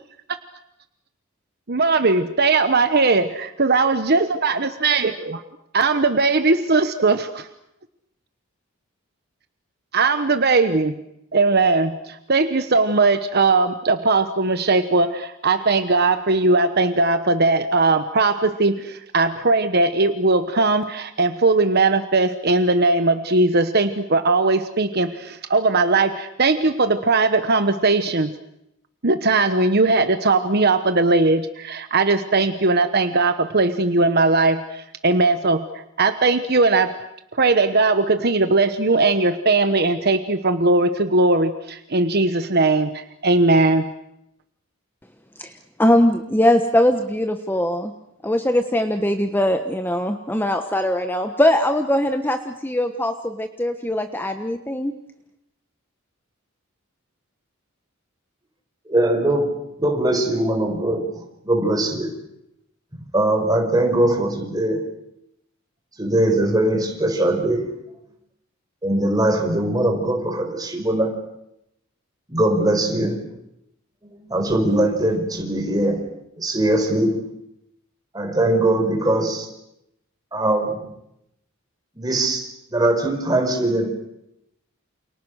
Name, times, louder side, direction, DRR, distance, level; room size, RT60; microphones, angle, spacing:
voice 1, 1.7-5.4 5.7-7.5 9.9-11.0 11.3-12.0 12.3-28.3 29.0-35.6 36.0-36.9 37.4-43.9, right 3 dB, 50° right, 9 dB, 1.2 m, -19 dB
voice 2, 45.8-47.9 48.2-54.9, left 1 dB, 10° left, 7 dB, 1.2 m, -21 dB
voice 3, 58.9-62.1 63.1-64.9 66.0-67.7 68.8-71.2 72.3-73.3 74.2-77.2 78.1-79.5 80.3-80.9 82.0-82.4 82.7-83.9, right 1 dB, 20° right, 3 dB, 4.9 m, -21 dB
29.0 x 29.0 x 6.5 m, 0.83 s
head